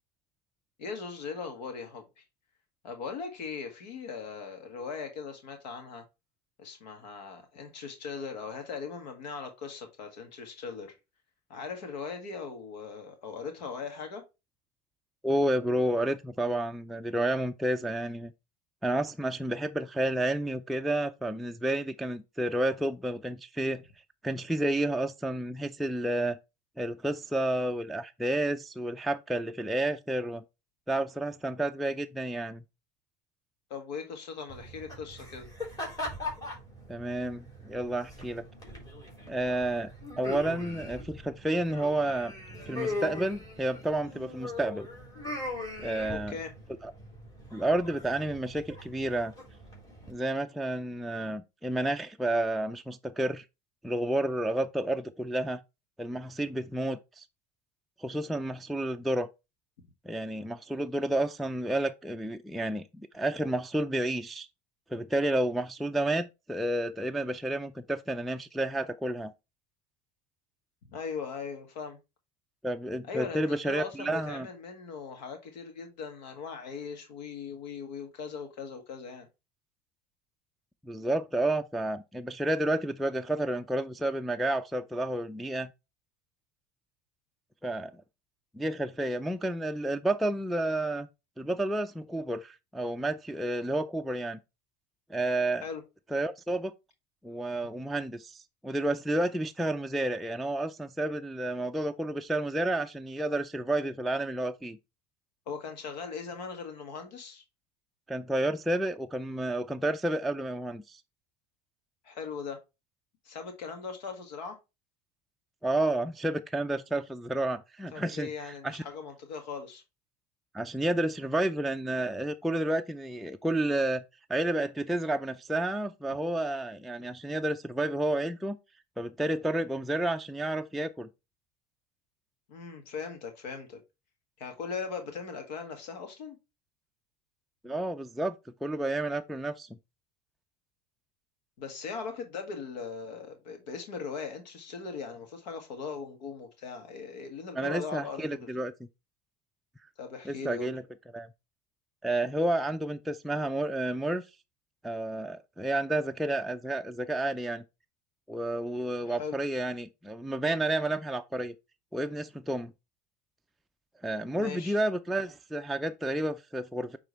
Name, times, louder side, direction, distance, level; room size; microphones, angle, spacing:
voice 1, 0.8-2.2 2.8-6.0 6.6-10.9 11.5-14.2 33.7-35.5 46.1-46.5 70.9-72.0 73.1-79.3 95.6-95.8 105.5-107.4 112.0-112.6 113.3-114.6 117.9-119.8 132.5-133.8 134.4-136.4 141.6-148.5 150.0-150.7 159.0-159.4 164.4-164.8, left 5 dB, 85° left, 1.8 m, -39 dB
voice 2, 15.2-18.3 18.8-23.8 24.2-26.4 26.8-30.4 30.9-32.6 36.9-38.4 39.3-39.9 40.2-42.3 42.7-44.9 45.8-46.4 46.8-46.9 47.5-49.3 50.1-53.4 53.8-55.6 56.0-57.3 58.0-59.3 60.1-64.5 64.9-69.3 72.6-74.5 80.8-85.7 87.6-88.0 88.5-91.1 91.4-94.4 95.1-95.6 96.1-96.7 97.2-104.8 108.1-111.0 115.6-118.8 120.5-124.0 124.3-128.6 129.0-131.1 137.6-138.3 138.6-139.7 147.6-148.7 150.3-150.8 151.1-151.3 152.0-154.3 154.8-157.6 158.3-161.5 161.9-162.7 164.0-167.0, right 1 dB, ahead, 0.4 m, -30 dB
sound 1, 34.5-50.1, left 2 dB, 15° left, 3.9 m, -40 dB
9.2 x 3.7 x 3.2 m
supercardioid pair, 95°, 21 cm